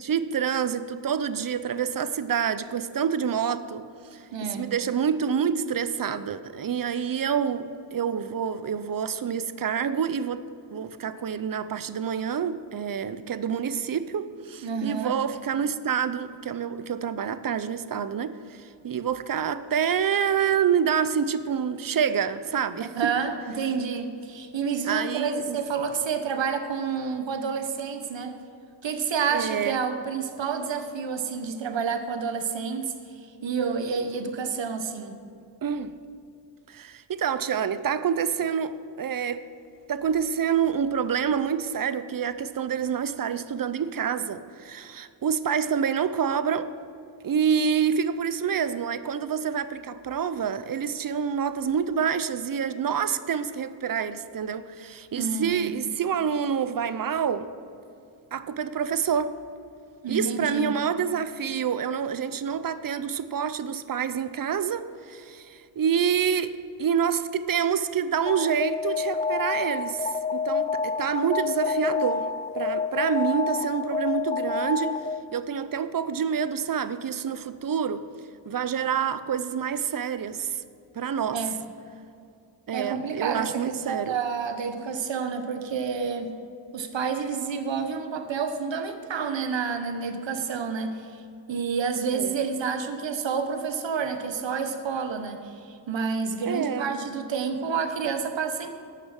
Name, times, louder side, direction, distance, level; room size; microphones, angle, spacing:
voice 1, 0.0-3.8 4.1-23.1 24.9-25.6 29.3-29.8 35.6-36.0 36.7-39.4 39.9-46.7 47.2-57.5 58.3-59.4 60.1-72.3 72.5-75.0 75.3-78.1 78.5-80.6 81.0-81.4 82.7-84.2 92.1-92.4 96.5-97.1, right 7 dB, 50° right, 0.6 m, -27 dB
voice 2, 4.3-4.7 14.6-15.2 22.8-28.4 28.8-35.2 55.1-55.7 60.0-60.7 81.3-81.6 82.7-86.3 86.7-91.2 91.5-98.7, right 5 dB, 70° right, 1.0 m, -29 dB
Alarm, 68.3-75.3, left 5 dB, 20° left, 0.3 m, -28 dB
11.5 x 6.7 x 6.4 m
wide cardioid pair, 90°, 46 cm